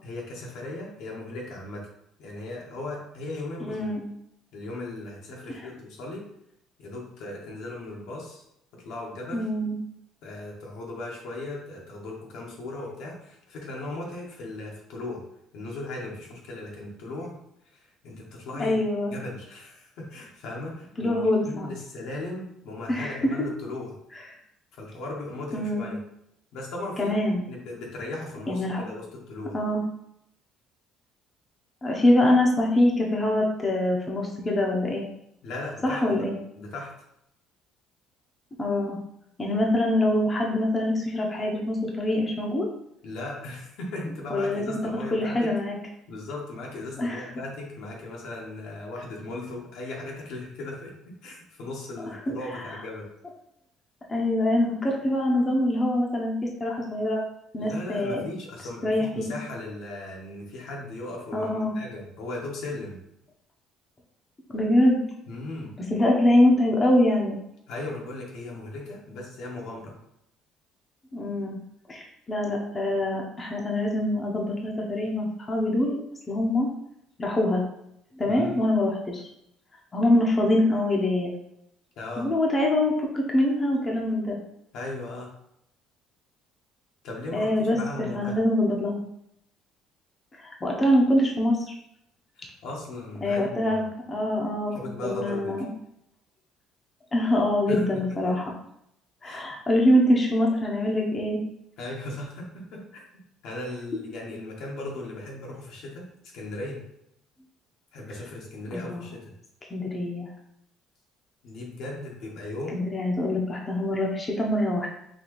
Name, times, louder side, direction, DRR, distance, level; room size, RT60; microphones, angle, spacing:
voice 1, 0.0-1.9 2.2-3.9 4.5-6.2 6.8-8.4 8.7-9.5 10.2-15.2 15.5-17.4 17.7-18.8 19.1-23.9 24.7-26.0 26.5-27.1 27.4-29.6 35.4-36.2 36.6-36.9 43.0-45.5 46.1-50.9 51.2-53.1 57.6-61.5 61.7-63.0 65.3-65.7 67.7-69.9 78.2-78.5 82.0-82.3 84.7-85.3 87.0-88.4 92.4-93.8 94.7-95.5 97.7-98.0 99.2-99.4 101.8-103.0 103.4-106.1 106.3-106.8 107.9-109.3 111.4-112.8, left 2 dB, 75° left, -2 dB, 1.1 m, -37 dB
voice 2, 3.6-4.0 5.6-5.7 9.3-9.7 18.6-19.1 21.0-21.7 22.9-23.3 25.5-25.9 27.0-27.4 28.5-28.8 29.5-29.8 31.8-35.1 35.8-36.4 38.6-39.0 39.4-42.7 44.3-44.8 45.1-45.8 47.0-47.3 52.5-52.7 54.1-57.2 57.5-58.2 58.8-59.2 61.3-61.7 64.5-65.0 65.9-67.4 71.1-71.6 71.9-76.0 76.3-76.7 77.2-77.6 78.2-79.3 79.9-81.3 82.2-84.4 87.3-87.8 88.1-89.0 90.4-91.7 93.2-93.8 94.1-95.7 97.1-98.4 99.2-101.4 108.7-109.1 109.7-110.3 112.7-114.9, left 1 dB, 25° left, -1 dB, 0.8 m, -24 dB
4.1 x 2.7 x 3.0 m, 0.77 s
supercardioid pair, 90°, 0 cm